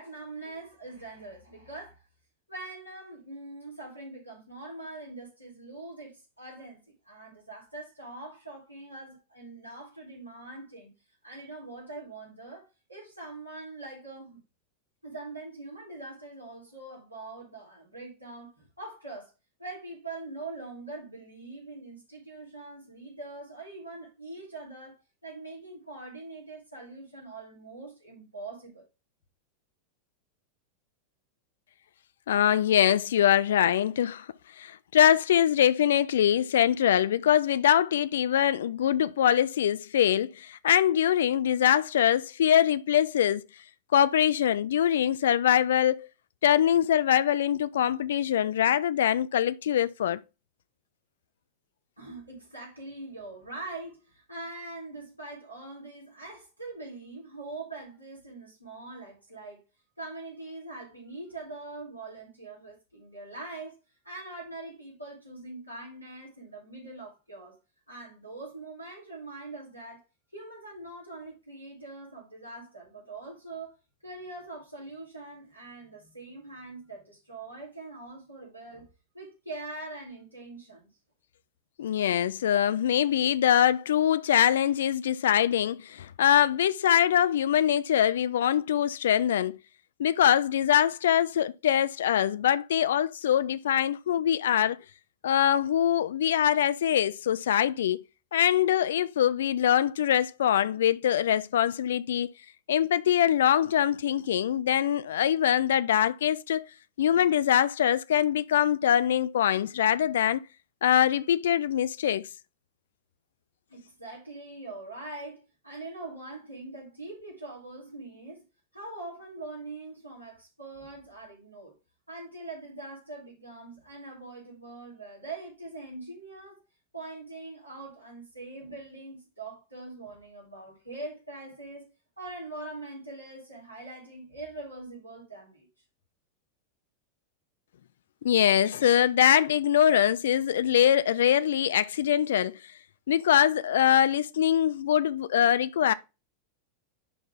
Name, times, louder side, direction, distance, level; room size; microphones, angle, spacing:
voice 1, 0.0-2.0 2.5-10.9 11.2-14.4 15.0-19.3 19.6-28.8 52.0-59.6 60.0-63.8 64.0-67.6 67.9-70.0 70.3-73.7 74.0-78.9 79.1-80.9 113.7-118.4 118.7-121.7 122.1-126.6 126.9-131.9 132.2-135.7, right 2 dB, 90° right, 3.9 m, -43 dB
voice 2, 32.3-34.3 34.6-43.4 43.9-46.1 46.4-50.2 81.8-89.6 90.0-94.8 95.2-98.0 98.3-102.3 102.7-106.6 107.0-110.4 110.8-112.3 138.2-142.6 143.1-145.9, left 10 dB, 60° left, 0.4 m, -23 dB
11.0 x 3.9 x 3.6 m
figure-of-eight pair, 90°, 0 cm